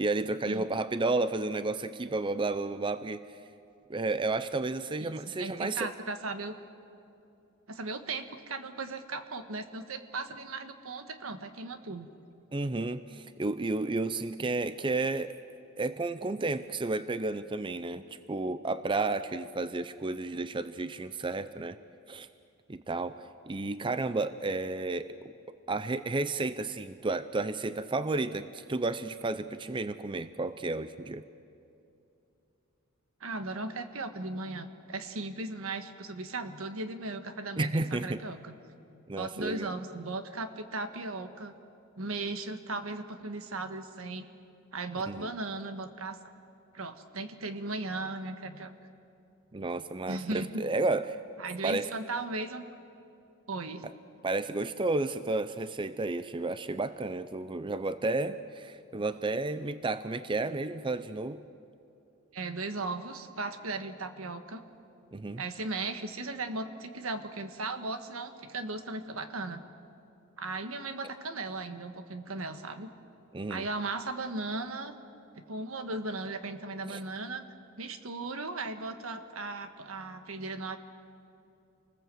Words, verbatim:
E ali trocar de roupa rapidão, ela fazer um negócio aqui, blá blá blá blá blá, blá, porque é, eu acho que talvez seja, Isso, tem seja que ter mais. so- tática pra saber o, pra saber o tempo que cada uma coisa vai ficar pronto, né? Senão você passa demais do ponto e pronto, aí queima tudo. Uhum. Eu, eu, eu sinto que é, que é, é com, com o tempo que você vai pegando também, né? Tipo, a prática de fazer as coisas, de deixar do jeitinho certo, né? E tal. E caramba, é, a re- receita, assim, tua, tua receita favorita que tu gosta de fazer pra ti mesmo comer, qual que é hoje em dia? Ah, adoro uma crepioca de manhã. É simples, mas tipo, eu sou viciada. Todo dia de manhã, o café da manhã tem que ser uma crepioca. Boto Nossa, dois ovos, legal. boto capi- tapioca, mexo, talvez um pouquinho de sal, de sem. Aí boto Uhum. banana, boto pra assar. Pronto, tem que ter de manhã a minha crepioca. Nossa, massa. Deve ter, é, agora, Aí de vez em quando, parece, talvez um. Oi. parece gostoso essa, tua- essa receita aí. Achei, achei bacana. Eu tô- já vou até, eu vou até imitar. Como é que é mesmo? Fala de novo. É, dois ovos, quatro colheres de tapioca. Aí Uhum. você mexe. Se você quiser, bota, se quiser um pouquinho de sal, bota, senão fica doce, também fica bacana. Aí minha mãe bota canela ainda, um pouquinho de canela, sabe? Aí eu Uhum. amasso a banana, tipo uma ou duas bananas, depende também da banana. Misturo, aí boto a, a, a frigideira no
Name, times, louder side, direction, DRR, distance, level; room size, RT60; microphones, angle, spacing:
voice 1, 0.0-3.4 3.9-5.9 12.5-15.3 15.8-21.8 22.1-22.3 22.7-23.1 23.5-25.3 25.7-31.2 37.6-38.2 39.1-39.7 45.1-45.3 49.5-51.2 51.6-51.9 54.2-61.4 65.1-65.4 73.3-73.7 76.9-77.0, right 3 dB, 25° right, 13 dB, 0.5 m, -32 dB
voice 2, 5.4-6.5 7.7-12.1 33.2-38.5 39.2-41.6 41.9-44.3 44.7-46.2 46.7-48.7 50.1-50.6 51.4-52.6 53.5-53.8 62.3-64.6 65.4-69.6 70.4-72.9 73.5-74.9 75.4-77.4 77.8-80.8, right 3 dB, 75° right, 8 dB, 1.5 m, -37 dB
28.5 x 19.5 x 7.8 m, 2.7 s
head